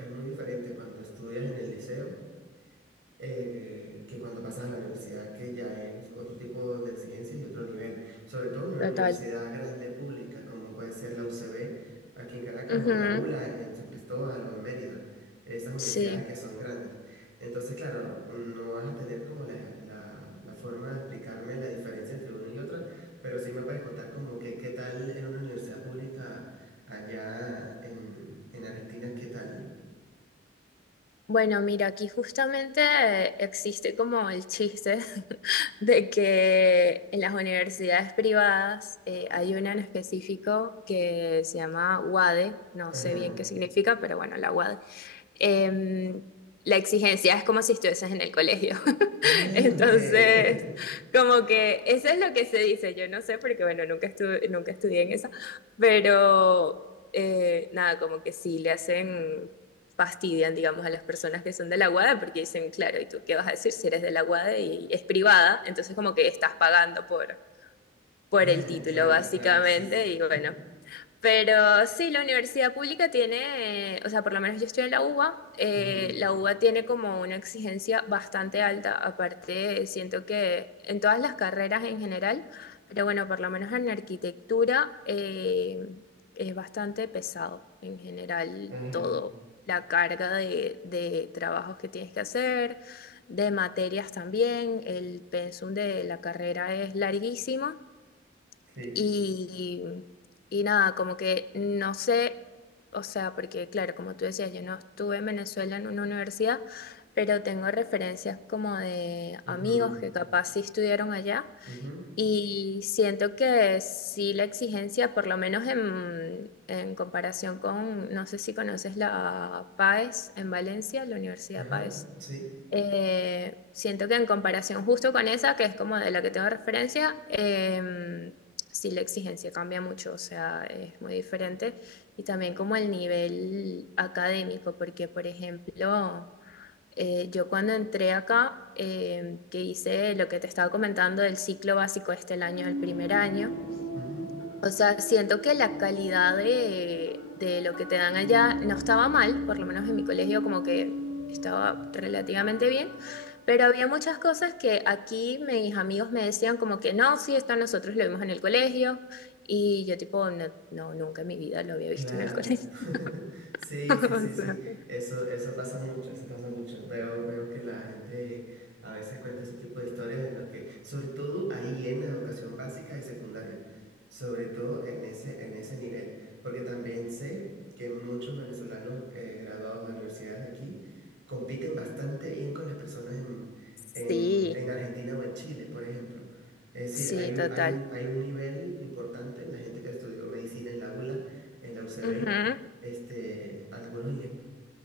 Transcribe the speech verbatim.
Es muy diferente cuando estudias en el liceo eh, que cuando pasas a la universidad, que ya es otro tipo de exigencias y otro nivel. Sobre todo en una Total. universidad grande pública, como puede ser la U C B aquí en Caracas, o la Ujú, ULA en San Cristóbal o en Mérida, esas universidades sí, que son grandes. Entonces, claro, no vas a tener como la, la, la forma de explicarme la diferencia entre una y otra, pero sí me puedes contar como que qué tal en una universidad pública allá en, en Argentina, qué tal. bueno, mira, aquí justamente existe como el chiste de que en las universidades privadas eh, hay una en específico que se llama UADE, no sé bien qué Ajá. significa, pero bueno, la UADE. Em, la exigencia es como si estuvieses en el colegio. Ah, ok. Entonces, como que eso es lo que se dice, yo no sé porque bueno, nunca estuve, nunca estudié en esa, pero eh, nada, como que sí le hacen, fastidian, digamos, a las personas que son de la UADE porque dicen, claro, ¿y tú qué vas a decir si eres de la UADE y es privada? Entonces como que estás pagando por, por el Ah, título, entiendo, claro, sí, básicamente, y sí. bueno. Pero sí, la universidad pública tiene, eh, o sea, por lo menos yo estoy en la UBA, eh, Ujú. la UBA tiene como una exigencia bastante alta, aparte siento que en todas las carreras en general, pero bueno, por lo menos en arquitectura eh, es bastante pesado en general Ajá. todo, la carga de, de trabajos que tienes que hacer, de materias también, el pensum de la carrera es larguísimo. Sí. Y, y nada, como que no sé, o sea, porque claro, como tú decías, yo no estuve en Venezuela en una universidad, pero tengo referencias como de amigos que Ujú. capaz sí estudiaron allá Ujú. y siento que sí la exigencia, por lo menos en, en comparación con, no sé si conoces la PAES en Valencia, la Universidad PAES. Ajá. Sí. Eh, siento que en comparación justo con esa, que es como de la que tengo referencia, eh, sí la exigencia cambia mucho, o sea, es muy diferente. Y también como el nivel académico, porque por ejemplo, eh, yo cuando entré acá, eh, que hice lo que te estaba comentando del ciclo básico este el año, el primer año, Ujú. o sea, siento que la calidad de, de lo que te dan allá no estaba mal, por lo menos en mi colegio como que estaba relativamente bien, pero había muchas cosas que aquí mis amigos me decían como que no, sí, esto nosotros lo vimos en el colegio y yo tipo, no, no, nunca en mi vida lo había visto en el Claro. colegio. Sí, sí, O sí, sea, sí. Eso, eso pasa mucho, eso pasa mucho. Veo, veo que la gente a veces cuenta ese tipo de historias en las que, sobre todo ahí en la educación básica y secundaria, sobre todo en ese, en ese nivel. Porque también sé que muchos venezolanos eh, graduados de universidades de aquí compiten bastante bien con las personas en, en, en sí, Argentina o en Chile, por ejemplo. Es decir, sí, hay un, hay total. un, hay un nivel importante en la gente que estudió medicina en la ULA, en la U C B, Ujú. este, algunos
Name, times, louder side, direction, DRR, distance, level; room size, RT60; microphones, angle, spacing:
voice 1, 0.0-2.1 3.2-29.7 42.9-43.3 49.2-50.7 61.1-61.3 68.4-69.9 70.3-70.5 75.8-76.2 88.7-89.1 98.8-99.0 109.4-110.0 111.6-112.1 121.5-122.5 143.9-144.3 162.0-173.6 174.1-177.5 177.8-192.3 192.8-194.3, right 1 dB, 90° right, 0 dB, 5.0 m, -37 dB
voice 2, 8.8-9.2 12.7-13.2 15.8-16.2 31.3-46.2 46.7-56.8 57.1-59.5 60.0-67.4 68.3-70.5 70.9-86.0 86.4-89.3 89.7-97.8 99.0-100.0 100.5-102.4 102.9-111.8 112.2-121.9 122.7-128.3 128.8-136.2 136.5-136.7 137.0-143.5 144.6-150.9 151.4-162.6 163.9-164.8 184.1-184.5 187.1-187.7 192.0-192.6, left 6 dB, 55° left, 18 dB, 0.4 m, -27 dB
sound 1, 142.4-153.3, left 1 dB, 30° left, 4.6 m, -35 dB
19.5 x 12.0 x 5.7 m, 1.4 s
head